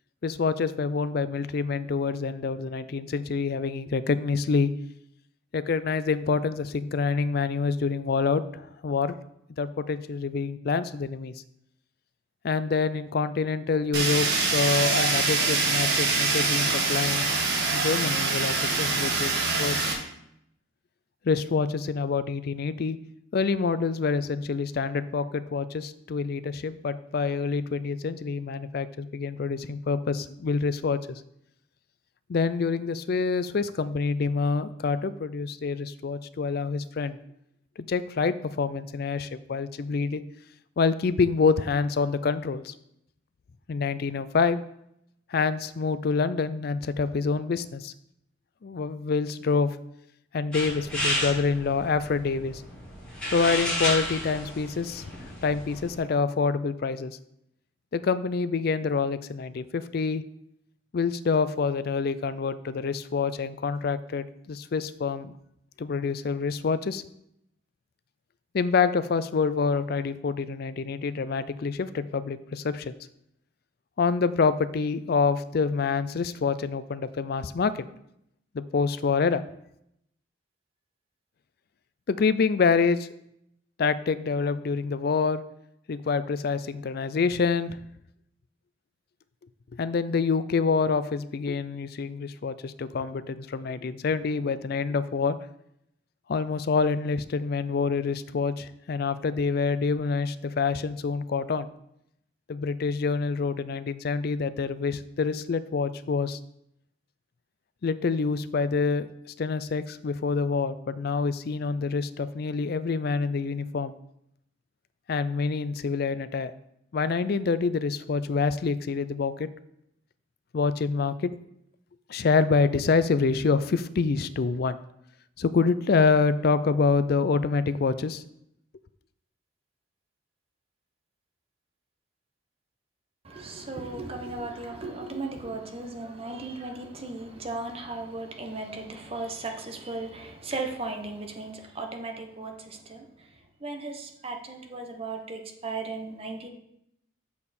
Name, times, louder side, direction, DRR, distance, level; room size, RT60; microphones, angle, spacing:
voice 1, 0.2-4.7 5.5-9.2 9.6-11.3 12.4-17.3 17.7-20.0 21.2-23.0 23.3-31.2 32.3-37.2 37.9-40.2 40.8-42.7 43.7-44.6 45.3-47.9 48.6-49.8 50.3-52.6 53.3-55.1 55.4-57.2 57.9-60.2 60.9-65.3 65.8-67.0 68.5-72.9 74.0-77.9 78.5-79.4 82.1-83.1 83.8-85.4 85.9-87.8 89.8-95.4 96.3-101.7 102.5-106.4 107.8-109.1 109.4-113.9 115.1-116.5 116.9-119.5 120.5-121.3 122.1-124.8 125.4-128.2, left 4 dB, 50° left, 14 dB, 0.4 m, -26 dB
Fire, 13.9-19.9, right 3 dB, 55° right, 1.6 m, -25 dB
sound 1, 50.5-55.9, left 1 dB, 5° left, 3.4 m, -32 dB
voice 2, 133.2-143.3 143.6-146.5, right 3 dB, 30° right, 3 dB, 0.9 m, -36 dB
7.1 x 6.5 x 4.2 m, 0.77 s
head